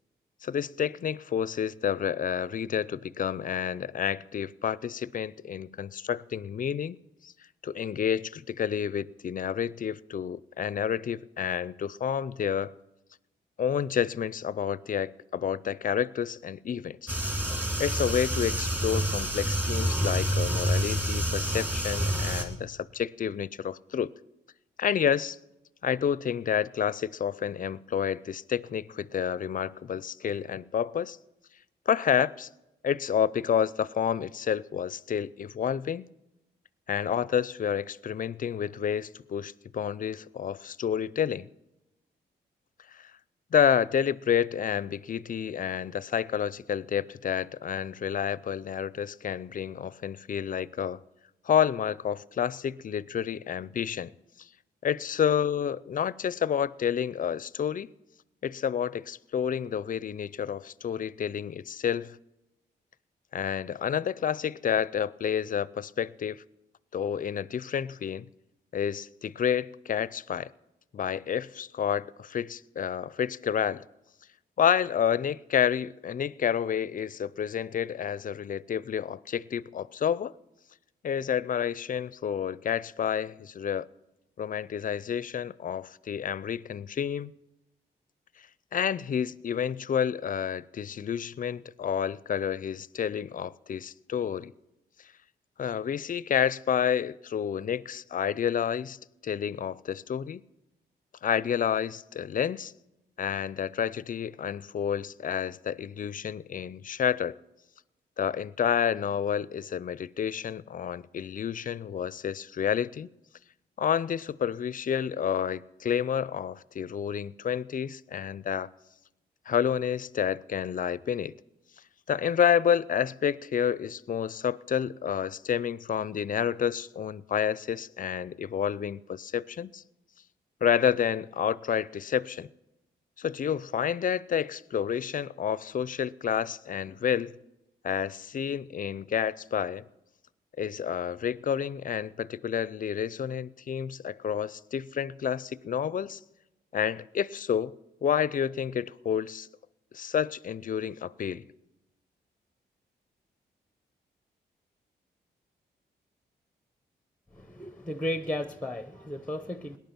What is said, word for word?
So, this technique forces the re- uh, reader to become an active participant in constructing meaning, to engage critically with the narrative, to a narrative, and to form their own judgments about the ac- about the characters and events. It's a way to explore complex themes like uh, morality, perception, and the subjective nature of truth. And yes, I do think that classics often employed this technique with a remarkable skill and purpose. Perhaps it's all because the form itself was still evolving and authors were experimenting with ways to push the boundaries of storytelling. The deliberate ambiguity and the psychological depth that unreliable narrators can bring often feel like a hallmark of classic literary ambition. It's uh, not just about telling a story, it's about exploring the very nature of storytelling itself. And another classic that uh, plays a perspective, though in a different vein, is The Great Gatsby by F. Scott Fitz, uh, Fitzgerald. While uh, Nick, Carey, uh, Nick Carraway is uh, presented as a relatively objective observer, his admiration for Gatsby, his re- romanticization of the American dream, and his eventual uh, disillusionment all color his telling of this story. Uh, we see Gatsby through Nick's idealized telling of the story, idealized lens, and the tragedy unfolds as the illusion is shattered. The entire novel is a meditation on illusion versus reality, on the superficial uh, glamour of the roaring twenties and the hollowness that can lie beneath. The unreliable aspect here is more subtle, uh, stemming from the narrator's own biases and evolving perceptions rather than outright deception. So, do you find that the exploration of social class and wealth, as seen in Gatsby, is a recurring and particularly resonant themes across different classic novels? And if so, why do you think it holds such enduring appeal? The Great Gatsby is a perfect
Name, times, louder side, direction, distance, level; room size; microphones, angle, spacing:
voice 1, 0.4-7.0 7.2-7.3 7.6-12.7 13.6-17.1 17.8-24.1 24.8-25.4 25.8-31.2 31.9-32.5 32.8-36.1 36.9-41.5 43.0-43.1 43.5-51.0 51.4-54.1 54.4-54.5 54.8-57.9 58.4-62.2 63.3-66.4 66.9-68.2 68.7-70.5 70.9-73.8 74.6-80.3 81.0-83.9 84.4-87.3 88.7-94.5 95.6-99.0 99.2-100.4 101.2-102.7 103.2-107.4 108.2-113.1 113.8-118.7 119.5-121.3 122.1-129.8 130.6-132.5 133.2-137.3 137.8-139.8 140.6-146.2 146.7-147.7 148.0-149.5 149.9-151.4, left 8 dB, 45° left, 0.5 m, -29 dB
sound 1, 17.1-22.4, right 1 dB, 10° right, 3.5 m, -28 dB
voice 2, 157.3-159.8, left 1 dB, 5° left, 0.8 m, -34 dB
18.0 x 10.5 x 5.9 m
cardioid pair, 65°, 19 cm